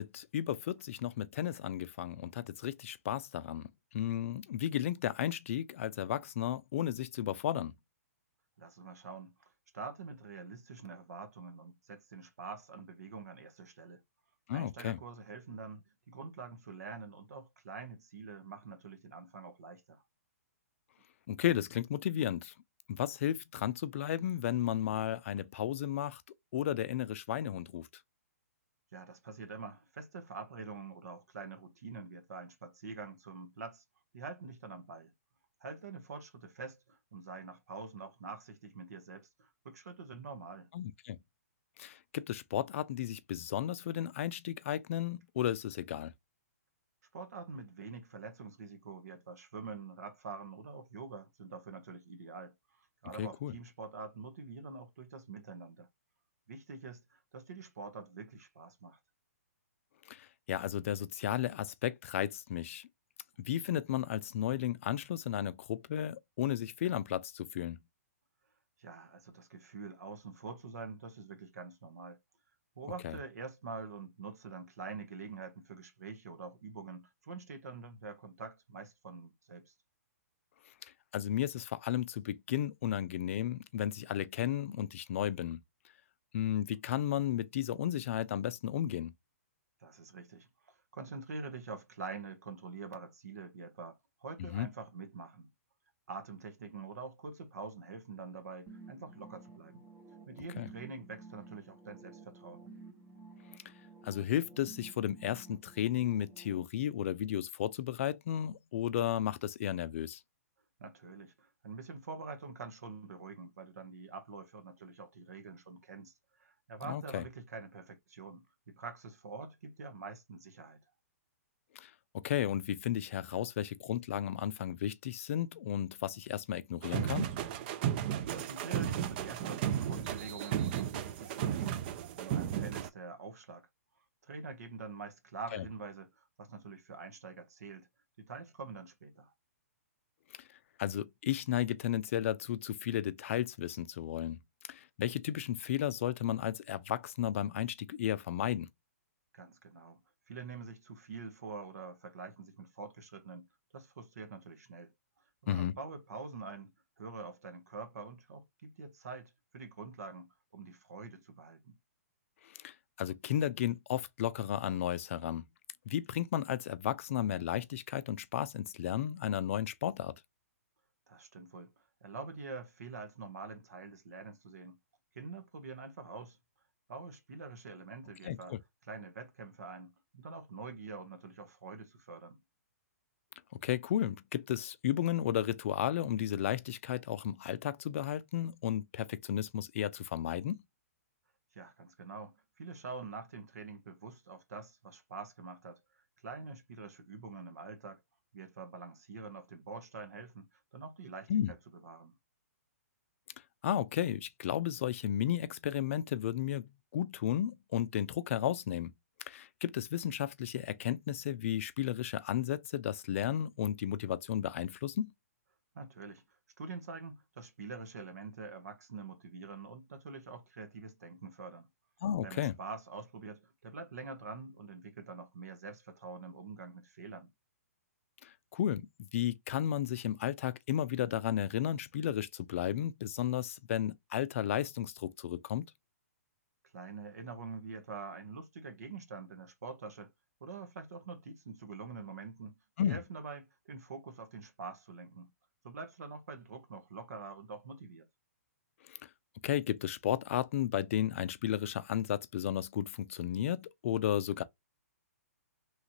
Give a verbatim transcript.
Mit über vierzig noch mit Tennis angefangen und hat jetzt richtig Spaß daran. Hm, wie gelingt der Einstieg als Erwachsener, ohne sich zu überfordern? Lass uns mal schauen. Starte mit realistischen Erwartungen und setz den Spaß an Bewegung an erste Stelle. Ah, okay. Einsteigerkurse helfen dann, die Grundlagen zu lernen und auch kleine Ziele machen natürlich den Anfang auch leichter. Okay, das klingt motivierend. Was hilft, dran zu bleiben, wenn man mal eine Pause macht oder der innere Schweinehund ruft? Ja, das passiert immer. Feste Verabredungen oder auch kleine Routinen, wie etwa ein Spaziergang zum Platz, die halten dich dann am Ball. Halt deine Fortschritte fest und sei nach Pausen auch nachsichtig mit dir selbst. Rückschritte sind normal. Ah, okay. Gibt es Sportarten, die sich besonders für den Einstieg eignen oder ist es egal? Sportarten mit wenig Verletzungsrisiko wie etwa Schwimmen, Radfahren oder auch Yoga sind dafür natürlich ideal. Gerade Okay, aber auch cool. Teamsportarten motivieren auch durch das Miteinander. Wichtig ist, dass dir die Sportart wirklich Spaß macht. Ja, also der soziale Aspekt reizt mich. Wie findet man als Neuling Anschluss in einer Gruppe, ohne sich fehl am Platz zu fühlen? Ja, also das Gefühl, außen vor zu sein, das ist wirklich ganz normal. Beobachte Okay. erstmal und nutze dann kleine Gelegenheiten für Gespräche oder auch Übungen. So entsteht dann der Kontakt meist von selbst. Also mir ist es vor allem zu Beginn unangenehm, wenn sich alle kennen und ich neu bin. Hm, wie kann man mit dieser Unsicherheit am besten umgehen? Das ist richtig. Konzentriere dich auf kleine, kontrollierbare Ziele, wie etwa heute Mhm. einfach mitmachen. Atemtechniken oder auch kurze Pausen helfen dann dabei, einfach locker zu bleiben. Mit jedem Okay. Training wächst dann natürlich auch dein Selbstvertrauen. Also hilft es, sich vor dem ersten Training mit Theorie oder Videos vorzubereiten oder macht das eher nervös? Natürlich. Ein bisschen Vorbereitung kann schon beruhigen, weil du dann die Abläufe und natürlich auch die Regeln schon kennst. Erwarte aber Okay. wirklich keine Perfektion. Die Praxis vor Ort gibt dir am meisten Sicherheit. Okay, und wie finde ich heraus, welche Grundlagen am Anfang wichtig sind und was ich erstmal ignorieren kann? Konzentriere dich zuerst auf die Grundbewegungen und auch wichtigste Techniken, wie beim Tennis der Aufschlag. Trainer geben dann meist klare Okay. Hinweise, was natürlich für Einsteiger zählt. Details kommen dann später. Also ich neige tendenziell dazu, zu viele Details wissen zu wollen. Welche typischen Fehler sollte man als Erwachsener beim Einstieg eher vermeiden? Ganz genau. Viele nehmen sich zu viel vor oder vergleichen sich mit Fortgeschrittenen. Das frustriert natürlich schnell. Äh, Mhm. Baue Pausen ein, höre auf deinen Körper und auch gib dir Zeit für die Grundlagen, um die Freude zu behalten. Also Kinder gehen oft lockerer an Neues heran. Wie bringt man als Erwachsener mehr Leichtigkeit und Spaß ins Lernen einer neuen Sportart? Das stimmt wohl. Erlaube dir, Fehler als normalen Teil des Lernens zu sehen. Kinder probieren einfach aus. Baue spielerische Elemente wie Okay, etwa cool. kleine Wettkämpfe ein, um dann auch Neugier und natürlich auch Freude zu fördern. Okay, cool. Gibt es Übungen oder Rituale, um diese Leichtigkeit auch im Alltag zu behalten und Perfektionismus eher zu vermeiden? Ja, ganz genau. Viele schauen nach dem Training bewusst auf das, was Spaß gemacht hat. Kleine spielerische Übungen im Alltag, wie etwa Balancieren auf dem Bordstein, helfen, dann auch die Hm. Leichtigkeit zu bewahren. Ah, okay. Ich glaube, solche Mini-Experimente würden mir gut tun und den Druck herausnehmen. Gibt es wissenschaftliche Erkenntnisse, wie spielerische Ansätze das Lernen und die Motivation beeinflussen? Natürlich. Studien zeigen, dass spielerische Elemente Erwachsene motivieren und natürlich auch kreatives Denken fördern. Ah, Wer mit okay. Spaß ausprobiert, der bleibt länger dran und entwickelt dann auch mehr Selbstvertrauen im Umgang mit Fehlern. Cool. Wie kann man sich im Alltag immer wieder daran erinnern, spielerisch zu bleiben, besonders wenn alter Leistungsdruck zurückkommt? Kleine Erinnerungen wie etwa ein lustiger Gegenstand in der Sporttasche oder vielleicht auch Notizen zu gelungenen Momenten, die Hm. helfen dabei, den Fokus auf den Spaß zu lenken. So bleibst du dann auch bei Druck noch lockerer und auch motiviert. Okay, gibt es Sportarten, bei denen ein spielerischer Ansatz besonders gut funktioniert oder sogar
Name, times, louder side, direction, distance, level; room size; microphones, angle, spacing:
voice 1, 0.0-3.7 3.9-7.7 14.5-15.0 21.3-22.5 22.9-26.2 26.5-27.9 40.7-41.2 41.8-46.1 53.2-53.5 60.1-62.9 63.4-67.8 73.0-73.2 80.8-85.6 86.3-89.1 94.4-94.7 100.6-100.7 104.0-110.2 116.9-117.2 121.8-127.3 135.5-135.6 140.8-144.4 144.7-148.7 155.5-155.8 162.6-165.4 165.9-170.2 178.2-178.6 183.5-190.6 201.3-201.5 203.6-208.9 209.3-215.1 222.0-222.5 228.2-235.7 242.8-243.0 248.9-249.1 249.4-254.4, left 11 dB, 55° left, 0.4 m, -33 dB
voice 2, 8.6-14.0 14.5-20.0 28.9-33.8 34.1-35.1 35.6-40.7 47.1-55.9 56.5-59.0 68.8-72.2 72.8-79.7 89.8-95.5 96.1-99.8 100.3-102.7 110.8-116.1 116.4-120.8 128.3-131.9 132.2-133.7 134.2-137.9 138.2-139.3 149.3-150.0 150.3-153.5 153.7-154.9 155.4-156.7 157.0-161.8 171.1-171.7 172.0-174.8 175.1-176.4 176.9-178.6 178.9-182.4 191.5-195.8 196.2-198.0 198.3-202.1 215.7-216.2 216.6-221.7 222.2-227.3 236.7-240.1 240.4-242.5 242.8-245.3 245.6-248.1, right 4 dB, 80° right, 0.9 m, -46 dB
sound 1, 98.7-106.6, right 3 dB, 20° right, 0.9 m, -53 dB
sound 2, 126.8-132.9, right 10 dB, 40° right, 0.4 m, -34 dB
3.1 x 2.4 x 2.9 m
hypercardioid pair, 140°, 8 cm